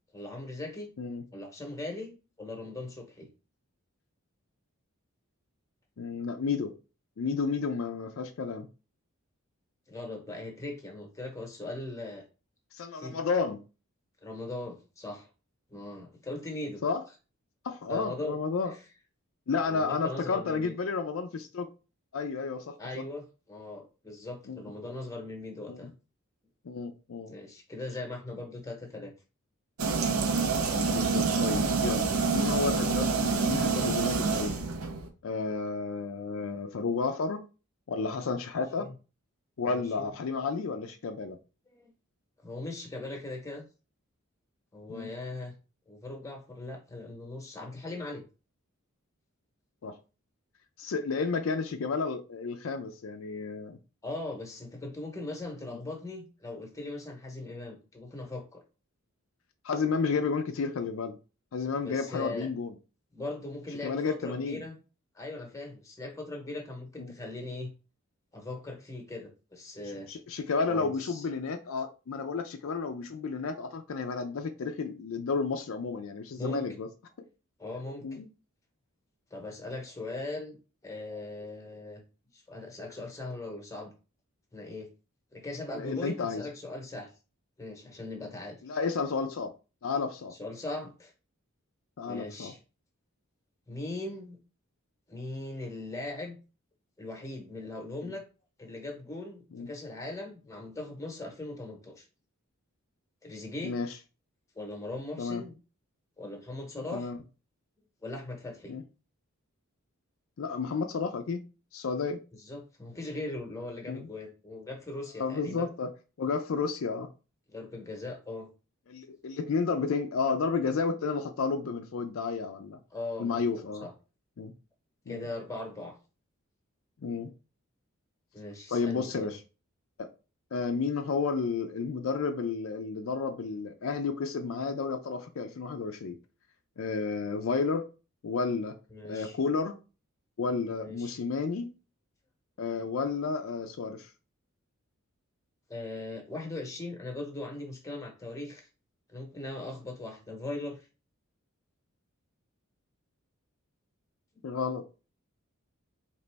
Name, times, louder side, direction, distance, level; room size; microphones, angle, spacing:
voice 1, 0.1-0.9 1.3-3.3 9.9-12.2 12.9-13.2 14.2-15.3 15.7-16.8 17.9-18.8 19.6-20.7 22.8-25.9 27.3-29.1 38.5-38.9 39.7-40.1 41.7-41.9 42.4-43.6 44.7-45.5 45.9-48.2 54.0-58.6 61.8-62.5 63.1-64.8 65.1-67.7 68.3-70.1 70.7-71.2 76.3-76.6 77.6-78.0 79.3-80.6 80.8-82.0 82.3-83.9 84.5-84.9 85.3-87.1 87.6-88.6 90.4-91.1 92.0-92.6 93.7-94.4 95.1-96.3 97.0-98.2 98.6-102.0 103.2-103.7 104.5-105.5 106.2-107.1 108.0-108.7 112.4-115.7 117.5-118.5 122.9-123.9 125.1-125.9 128.3-129.3 138.9-139.4 140.8-141.2 145.7-148.7 149.1-150.8 154.3-154.5, left 2 dB, 15° left, 0.9 m, -39 dB
voice 2, 6.0-6.7 7.2-8.7 12.7-13.6 16.8-17.0 17.6-18.7 19.5-21.7 22.1-23.0 24.5-24.6 25.7-25.9 26.6-27.3 30.9-34.6 35.2-37.4 37.9-38.9 39.6-41.4 44.9-45.1 49.8-50.0 50.8-53.8 59.6-61.2 61.5-62.7 63.8-64.6 67.0-67.1 70.1-76.9 78.0-78.3 85.7-86.4 88.6-89.5 89.8-90.3 92.0-92.5 99.5-99.7 103.6-103.9 105.2-105.4 106.9-107.2 108.7-108.8 110.4-111.4 111.7-112.2 113.9-114.1 115.2-115.9 116.2-117.1 118.9-122.8 123.2-123.9 124.4-124.5 125.1-125.2 127.0-127.3 128.7-129.4 130.0-130.1 130.5-136.2 136.8-137.9 138.2-138.7 139.1-139.7 140.4-141.7 142.6-144.1 154.4-154.9, left 4 dB, 65° left, 0.4 m, -31 dB
sound 1, 29.8-35.1, right 4 dB, 75° right, 0.6 m, -27 dB
3.9 x 3.0 x 3.3 m
head